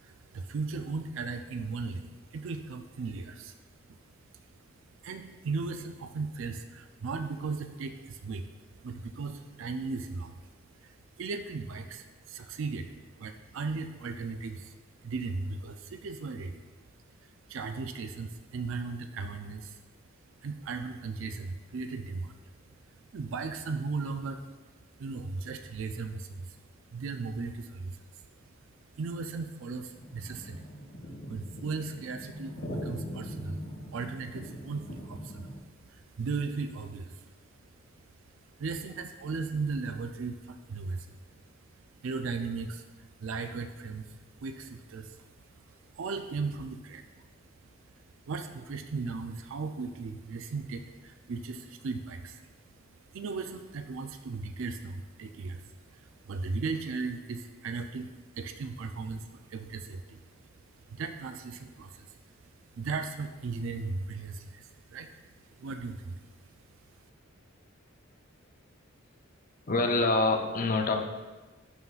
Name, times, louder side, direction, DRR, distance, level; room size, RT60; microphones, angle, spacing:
voice 1, 0.0-3.6 3.9-4.0 5.0-8.5 8.8-10.4 10.8-14.7 15.0-16.6 17.2-19.8 20.4-22.4 23.1-24.4 25.0-26.6 26.9-28.2 29.0-30.6 31.1-33.6 33.9-35.5 35.9-37.2 38.6-41.2 42.0-45.3 45.9-47.3 48.3-52.4 53.1-60.2 60.9-62.5 62.8-65.1 65.6-66.2, right 4 dB, 65° right, 7 dB, 0.4 m, -37 dB
sound 1, 30.0-35.6, equal, 70° left, 1.6 m, -41 dB
voice 2, 69.7-70.9, left 3 dB, 40° left, 4 dB, 0.6 m, -25 dB
11.0 x 3.9 x 2.4 m, 1.2 s
head